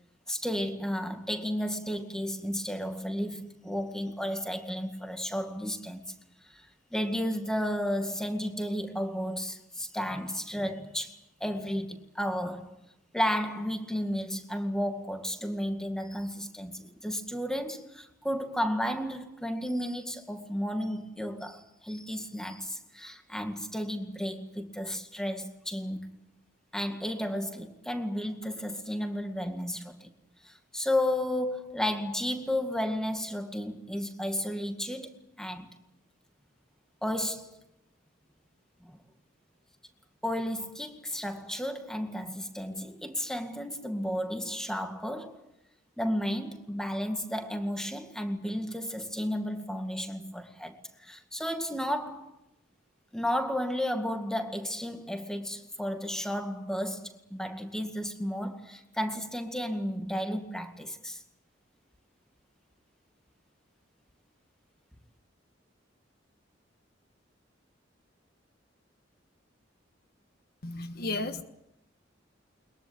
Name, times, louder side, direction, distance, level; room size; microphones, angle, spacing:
voice 1, 0.3-6.1 6.4-6.7 6.9-11.1 11.4-12.7 13.1-26.1 26.7-30.1 30.4-35.7 37.0-37.6 38.8-39.0 40.2-45.4 46.0-52.3 53.1-61.2, equal, 5° left, 2.0 m, -33 dB
voice 2, 70.6-71.4, left 2 dB, 55° left, 1.4 m, -33 dB
22.0 x 22.0 x 8.9 m
head